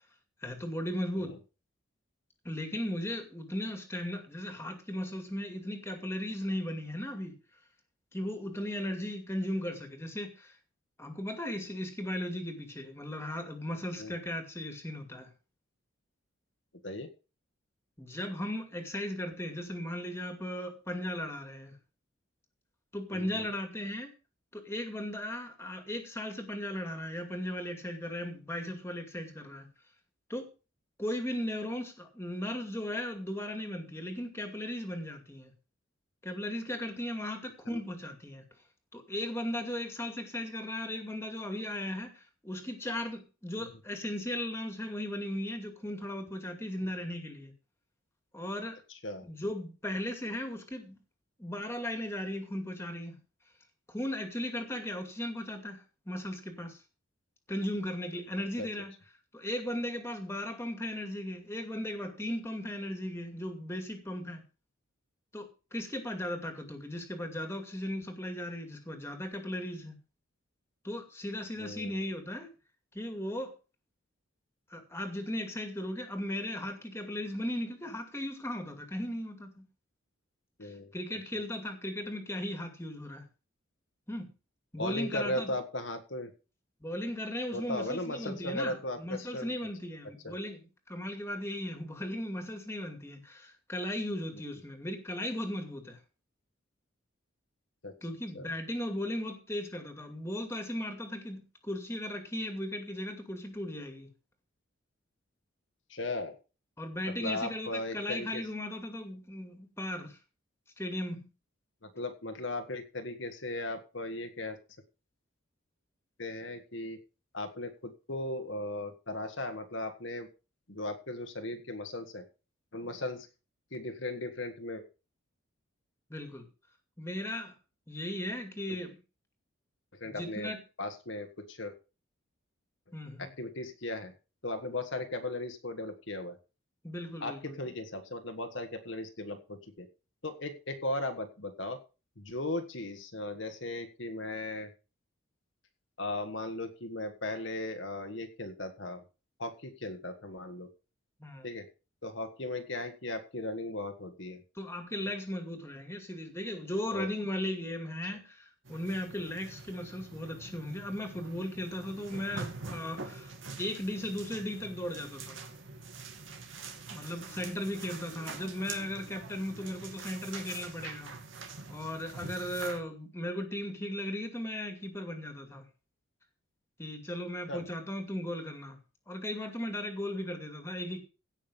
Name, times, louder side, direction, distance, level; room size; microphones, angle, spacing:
voice 1, 0.4-1.4 2.4-7.4 8.1-10.6 11.0-15.3 18.0-21.7 22.9-24.1 24.5-29.7 30.3-30.5 31.0-35.5 36.2-38.4 38.9-47.5 48.3-48.8 49.2-51.0 51.4-53.2 53.9-56.8 57.5-58.9 59.3-64.4 65.3-70.0 70.8-72.5 72.9-73.5 74.7-79.7 80.6-83.3 84.1-84.3 84.7-85.5 86.8-96.0 98.0-104.1 106.8-110.2 110.8-111.3 126.1-126.5 127.0-127.5 127.9-129.0 130.1-130.6 132.9-133.3 136.8-137.6 151.2-151.5 154.6-165.5 166.9-171.1 171.7-175.6 176.8-178.8 179.1-181.0, left 1 dB, 10° left, 2.4 m, -37 dB
voice 2, 23.1-23.5 37.7-37.8 48.9-49.3 58.6-58.7 71.6-72.1 80.6-80.9 84.8-86.3 87.5-89.5 90.2-90.3 94.3-94.4 97.8-97.9 98.3-98.5 105.9-106.4 107.1-108.4 111.9-114.6 116.2-117.0 117.3-120.3 120.7-122.2 122.7-123.3 123.7-124.8 129.9-130.5 130.8-131.7 133.2-134.1 134.4-136.4 137.2-139.9 140.2-141.8 142.2-144.7 146.0-149.0 149.4-150.7 151.4-151.7 152.0-154.4 156.9-157.1 168.1-168.3 177.5-177.6, left 2 dB, 65° left, 1.6 m, -37 dB
sound 1, 158.6-172.8, right 4 dB, 70° right, 2.6 m, -45 dB
16.5 x 6.3 x 5.4 m
head